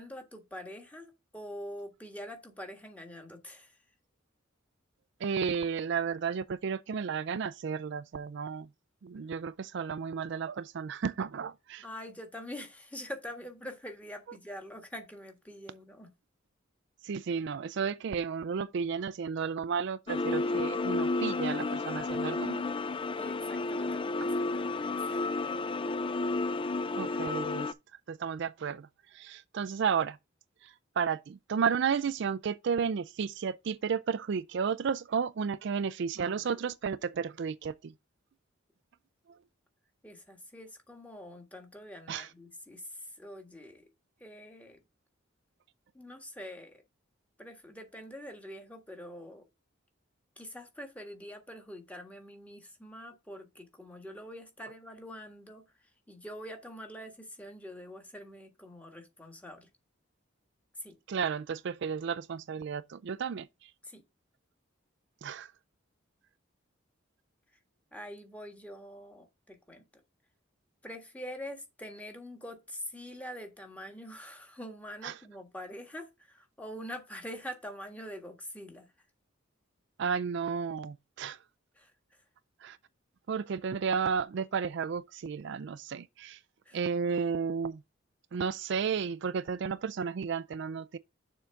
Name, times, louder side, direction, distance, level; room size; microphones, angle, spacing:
voice 1, 0.0-3.8 11.8-16.1 23.1-25.4 40.0-43.9 44.2-44.8 45.9-46.8 47.4-49.4 50.4-55.6 56.1-59.7 60.8-61.0 63.8-64.0 67.9-70.0 70.8-78.9 81.7-82.2 86.6-86.8, equal, 5° left, 1.5 m, -45 dB
voice 2, 5.2-8.7 9.0-11.8 17.0-22.6 27.0-27.7 28.1-30.2 30.6-37.9 42.1-42.3 61.1-63.7 65.2-65.5 75.0-75.1 80.0-81.4 82.6-82.8 83.3-86.4 86.7-87.8 88.3-91.0, right 6 dB, 60° right, 0.4 m, -33 dB
sound 1, 20.1-27.7, left 3 dB, 25° left, 0.4 m, -31 dB
6.9 x 3.6 x 5.8 m
head